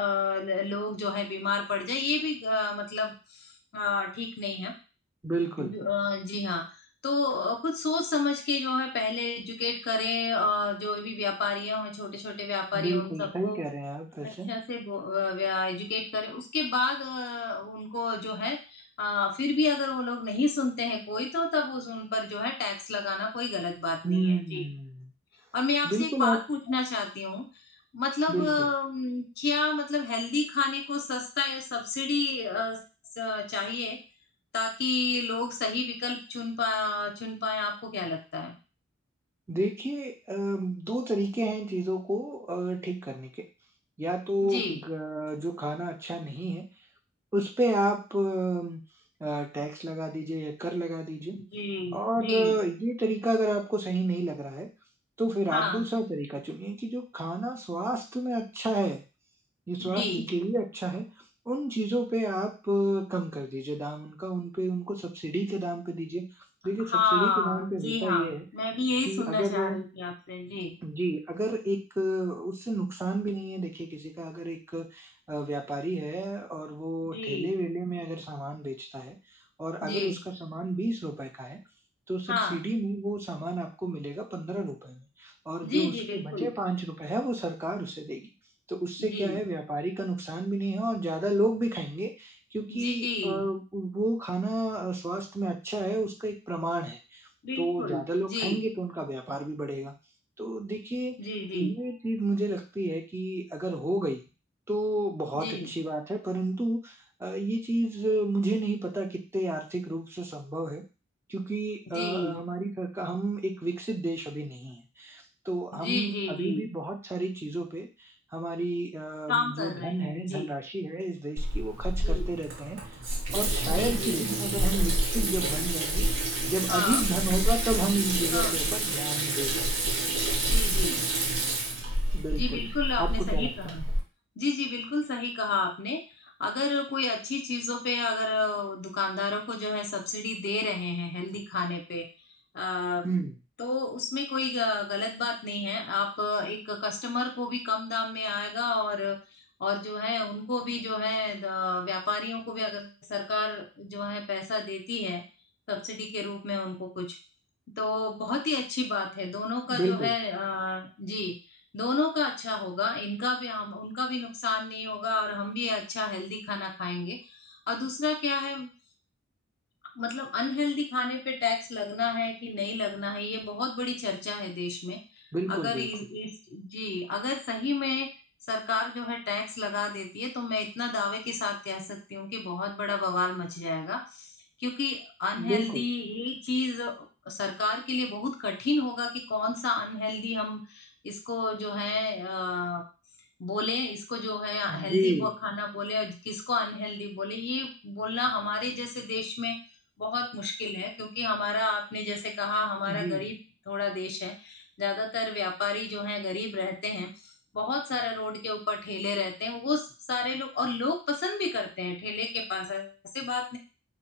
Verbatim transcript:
अ, ल लोग जो है बीमार पड़ जाएँ, ये भी अ, मतलब अ, ठीक नहीं है। बिल्कुल। ज अ, जी हाँ। तो अ, कुछ सोच समझ के जो है पहले एजुकेट करें अ, जो भी व्यापारियाँ हों, छोटे-छोटे व्यापारी हों, उन बिल्कुल, सही सबको कह रहे हैं आप वैसे। अच्छा से वो अ, व्या एजुकेट करें। उसके बाद अ, उनको जो है अ, फिर भी अगर वो लोग नहीं सुनते हैं कोई तो तब उस उन पर जो है टैक्स लगाना कोई गलत बात नहीं है। जी। हुँ। और मैं आपसे एक बिल्कुल बात आप पूछना चाहती हूँ, मतलब बिल्कुल। उम, क्या मतलब हेल्दी खाने को सस्ता या सब्सिडी अ, स चाहिए ताकि लोग सही विकल्प चुन पा चुन पाएँ, आपको क्या लगता है? देखिए अ, दो तरीके हैं चीज़ों को अ, ठीक करने के। या तो जी, ग जो खाना अच्छा नहीं है, उसपे आप अ, टैक्स लगा दीजिए या कर लगा दीजिए। जी, और जी। ये तरीका अगर आपको सही नहीं लग रहा है, तो फिर आप हाँ, दूसरा तरीका चुनिए कि जो खाना स्वास्थ्य में अच्छा है, ये स्वास्थ्य जी, के लिए अच्छा है, उन चीज़ों पे आप अ, कम कर दीजिए दाम उनका, उन पे उनको सब्सिडी के दाम पे दीजिए। देखिए सब्सिडी के हाँ, दाम पे जी होता हाँ। ये है मैं भी यही कि सुनना चाह अगर रही थी आपसे। जी, जी, अगर एक उससे नुकसान भी नहीं है देखिए किसी का अगर एक अ, व्यापारी है और वो जी, ठेले-वेले में अगर सामान बेचता है और अगर जी। उसका सामान बीस रुपए का है, तो हाँ। सब्सिडी में वो सामान आपको मिलेगा पंद्रह रुपए में और जो जी, जी, उसके बचे बिल्कुल। पाँच रुपए है वो सरकार उसे देगी। तो उससे क्या जी, है व्यापारी का नुकसान भी नहीं है और ज़्यादा लोग भी खाएँगे क्योंकि अ, जी, वो खाना अ, स्वास्थ्य में अच्छा है उसका एक प्रमाण है। तो बिल्कुल। ज़्यादा लोग जी, खाएँगे तो उनका व्यापार भी बढ़ेगा। तो देखिए, जी, जी, ये चीज़ मुझे लगती है कि अगर हो गई, तो बहुत जी, अच्छी बात है, परंतु अ, ये चीज़ मुझे नहीं पता कितने आर्थिक रूप से संभव है, क्योंकि अ, जी, हमारी सरका हम एक विकसित देश अभी नहीं है। तो हम जी, जी, जी। अभी भी बहुत सारी चीज़ों पे हमारी अ, काम जो कर रहे धन हैं। है, जी, धनराशि है इस देश की, वो खर्च जी। करते रहते हैं और शायद ही लेकिन अगर हम विकसित जब बन जाएँगे, जब हाँ, अधिक धन होगा, तब हम इन चीज़ों के हाँ। ऊपर ध्यान दे पाएँगे। जी, जी। जी, बिल्कुल, बिल्कुल, आपने आपको क्या सही लगता है? कहा। जी, जी, बिल्कुल सही कहा आपने। अगर कोई अच्छी चीज़ों पे अगर अ, दुकानदारों को जो है सब्सिडी दे रहे हैं हेल्दी खाने पे अ, हुँ, तो उसमें कोई ग गलत बात नहीं है। आप अ, एक कस्टमर को भी कम दाम में आएगा और और जो है उनको भी जो है द व्यापारियों को भी अगर सरकार जो है पैसा देती है, सब्सिडी के रूप में उनको कुछ, तो बहुत ही अच्छी बात है। दोनों का जो है बिल्कुल, अ, जी, दोनों का अच्छा होगा, इनका भी हम उनका भी नुकसान नहीं होगा और हम भी अच्छा हेल्दी खाना खाएँगे। और दूसरा क्या है मतलब अनहेल्दी खाने पे टैक्स लगना है कि नहीं लगना है, ये बहुत बड़ी चर्चा है देश में। बिल्कुल, अगर इस बिल्कुल। इस जी, अगर सही में सरकार जो है टैक्स लगा देती है, तो मैं इतना दावे के साथ कह सकती हूँ कि बहुत बड़ा बवाल मच जाएगा। क्योंकि अनहेल्दी बिल्कुल, ये चीज़ सरकार के लिए बहुत कठिन होगा कि कौन-सा अनहेल्दी हम इसको जो है अ बोले, इसको जो है जी, हेल्दी ब खाना बोले और किसको अनहेल्दी बोले, ये बोलना हमारे जैसे देश में बहुत मुश्किल है क्योंकि हमारा आपने जैसे कहा हमारा जी, गरीब थोड़ा देश है। ज़्यादातर व्यापारी जो हैं गरीब रहते हैं। बहुत सारे रोड के ऊपर ठेले रहते हैं, वो स सारे लोग और लोग पसंद भी करते हैं ठेले के पास, ऐसे बात नहीं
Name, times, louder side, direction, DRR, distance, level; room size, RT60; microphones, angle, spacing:
voice 1, 0.0-3.1 3.7-4.7 5.6-6.6 7.0-13.6 14.2-24.6 25.5-27.5 27.9-32.8 33.2-34.0 34.5-38.6 44.4-44.8 51.3-52.6 55.5-55.9 59.8-60.3 66.8-70.8 77.0-77.5 79.8-80.2 82.3-82.6 85.6-86.5 89.0-89.4 92.7-93.5 97.4-98.6 101.2-101.7 105.3-105.7 111.9-112.4 115.7-116.7 119.3-120.5 122.0-122.3 123.7-124.3 126.7-127.0 128.3-128.6 130.5-131.0 132.3-133.9 134.4-136.0 136.4-142.1 142.5-143.2 143.6-149.2 149.6-155.2 155.7-157.2 157.8-161.3 161.7-168.7 170.0-175.0 175.5-178.1 178.5-184.3 184.6-192.8 193.4-199.6 200.0-203.4 203.7-207.1 207.5-209.8 210.1-213.6, left 3 dB, 55° left, 3 dB, 0.5 m, -30 dB
voice 2, 5.2-5.7 12.7-14.5 24.0-25.0 25.8-26.4 28.3-28.5 39.5-43.3 44.0-46.7 47.3-48.8 49.2-51.4 51.9-54.7 55.2-59.0 59.7-61.1 61.5-66.3 66.6-68.5 69.0-69.8 70.8-79.2 79.6-81.6 82.1-84.9 85.2-88.3 88.7-97.0 97.6-99.9 100.4-101.2 101.5-104.2 104.7-106.9 107.2-110.8 111.3-122.8 123.3-126.1 126.5-130.0 132.1-132.7 133.0-133.5 143.0-143.3 159.7-160.1 175.3-175.9 185.4-185.8 194.7-195.3 202.9-203.2, right 1 dB, 15° right, 4 dB, 0.3 m, -31 dB
Water tap faucet / Sink (filling or washing), 121.4-134.0, right 1 dB, 70° right, 0.7 m, -28 dB
2.9 x 2.0 x 2.9 m, 0.31 s
head